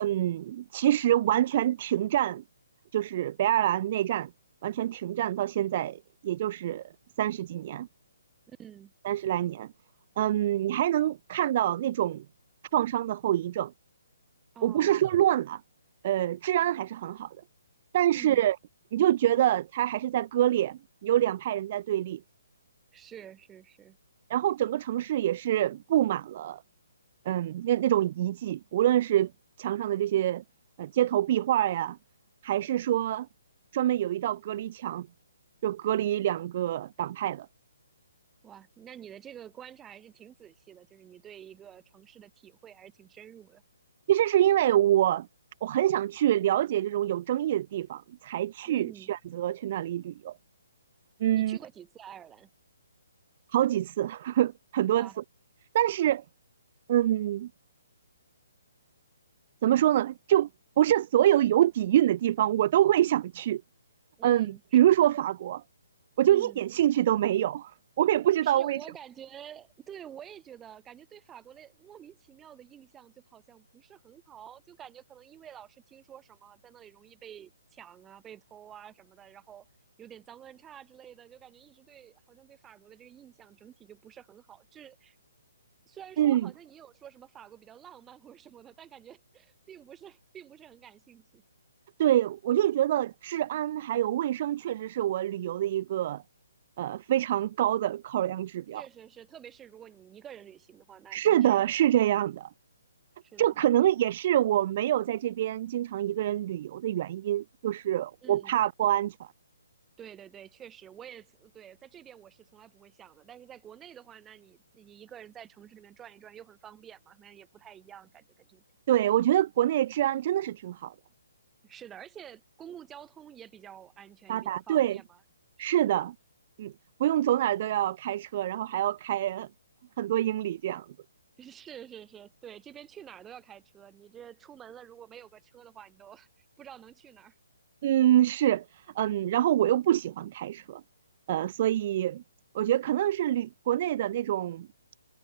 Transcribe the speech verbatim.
嗯，其实完全停战，就是北爱尔兰内战完全停战到现在，也就是三十几年，嗯，三十来年，嗯，你还能看到那种创伤的后遗症。我不是说乱了，呃，治安还是很好的，但是你就觉得它还是在割裂，有两派人在对立。是是是。然后整个城市也是布满了，嗯，那那种遗迹，无论是墙上的这些呃街头壁画呀，还是说专门有一道隔离墙，就隔离两个党派的。哇，那你的这个观察还是挺仔细的，就是你对一个城市的体会还是挺深入的。其实是因为我我很想去了解这种有争议的地方，才去选择去那里旅游。嗯，你去过几次爱尔兰？好几次，很多次。但是，嗯，怎么说呢？就不是所有有底蕴的地方我都会想去。嗯，比如说法国，我就一点兴趣都没有。我也不知道为什么，我感觉对我也觉得，感觉对法国的莫名其妙的印象就好像不是很好，就感觉可能因为老是听说什么在那里容易被抢啊、被偷啊什么的，然后有点脏乱差之类的，就感觉一直对好像对法国的这个印象整体就不是很好。这虽然说好像也有说什么法国比较浪漫或者什么的，嗯、但感觉并不是并不是很感兴趣。对，我就觉得治安还有卫生确实是我旅游的一个。呃，非常高的考量指标。是是是，特别是如果你一个人旅行的话，那是的，是这样的。这可能也是我没有在这边经常一个人旅游的原因，就是我怕不安全。嗯、对对对，确实，我也对，在这边我是从来不会想的，但是在国内的话，那你自己一个人在城市里面转一转又很方便嘛，那也不太一样，感觉跟这边。对，我觉得国内治安真的是挺好的。是的，而且公共交通也比较安全，发达，对，是的。嗯，不用走哪儿都要开车，然后还要开很多英里这样子。是是是，对，这边去哪儿都要开车，你这出门了如果没有个车的话，你都不知道能去哪儿。嗯，是，嗯，然后我又不喜欢开车，呃，所以我觉得可能是旅国内的那种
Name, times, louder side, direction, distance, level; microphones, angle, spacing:
voice 1, 0.0-2.4 2.9-4.3 4.6-6.8 7.2-7.9 9.0-9.7 10.2-12.2 12.7-13.7 14.6-15.6 16.0-17.4 17.9-18.6 18.9-22.2 24.3-26.6 27.2-29.3 29.6-30.4 30.8-32.0 32.4-33.3 33.7-35.1 35.6-37.5 44.1-45.3 45.6-50.3 51.2-51.6 53.5-55.1 55.7-56.2 56.9-57.5 59.6-60.5 60.8-63.6 64.2-64.5 64.7-65.6 66.2-67.7 68.0-68.8 86.2-86.5 92.0-96.2 96.8-98.8 101.1-102.5 103.4-109.3 118.9-120.9 124.3-125.0 125.6-126.1 126.6-126.7 127.0-129.5 130.0-130.9 137.8-138.6 138.9-140.8 141.3-142.2 142.5-144.7, right 12 dB, 30° right, 0.9 m, -26 dB
voice 2, 8.5-8.9 14.5-15.0 18.1-18.5 22.9-24.0 38.4-43.6 48.6-49.1 51.3-52.5 54.9-55.2 64.2-64.8 66.3-66.6 68.4-79.7 80.0-85.2 85.9-91.4 98.7-101.7 103.2-103.6 108.2-108.6 110.0-118.6 121.6-125.2 125.6-126.0 131.4-137.3, right 9 dB, 10° right, 5.9 m, -49 dB
hypercardioid pair, 170°, 0 cm